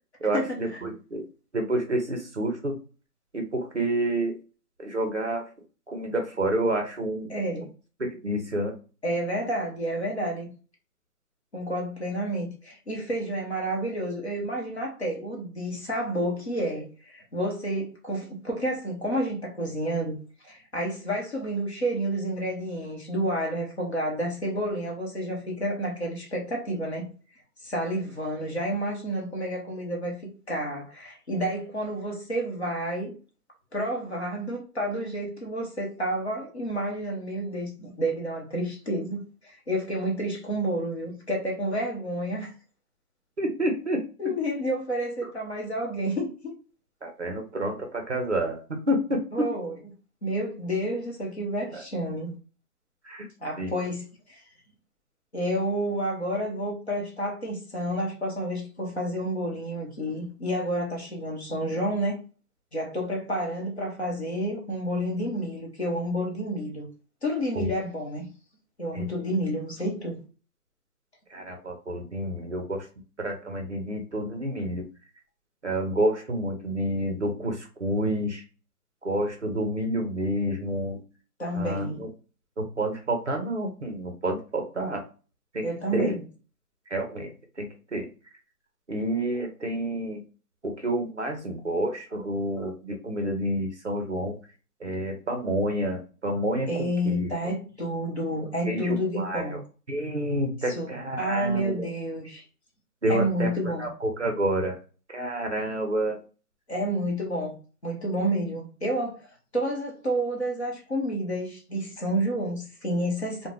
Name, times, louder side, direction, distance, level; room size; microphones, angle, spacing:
voice 1, 0.2-1.2 1.5-2.8 3.3-4.4 4.8-5.5 5.9-7.4 8.0-8.7 43.4-44.0 45.2-45.3 47.0-49.5 51.7-51.8 53.0-53.3 53.6-53.7 67.6-67.7 68.9-69.0 71.3-72.9 73.2-74.8 75.6-78.4 79.0-81.0 81.5-82.1 82.6-85.0 85.5-85.7 85.9-86.2 86.9-88.1 88.9-90.2 90.6-94.4 94.8-97.5 98.7-99.6 99.9-101.9 103.0-103.5 103.8-104.8 105.1-106.2, right 1 dB, 50° right, 0.5 m, -29 dB
voice 2, 7.3-7.7 9.0-10.5 11.5-20.2 20.4-27.1 27.6-30.2 30.5-33.2 33.7-42.5 44.2-46.5 49.3-49.7 50.2-52.3 53.4-54.0 54.3-54.4 55.3-62.2 62.7-66.9 67.2-68.3 68.8-70.2 81.4-82.0 85.6-86.2 96.7-99.6 100.7-100.9 101.2-102.4 103.1-103.9 106.7-107.5 107.8-109.3 109.5-113.5, right 1 dB, 45° left, 0.8 m, -30 dB
2.4 x 2.1 x 3.1 m
hypercardioid pair, 180°, 47 cm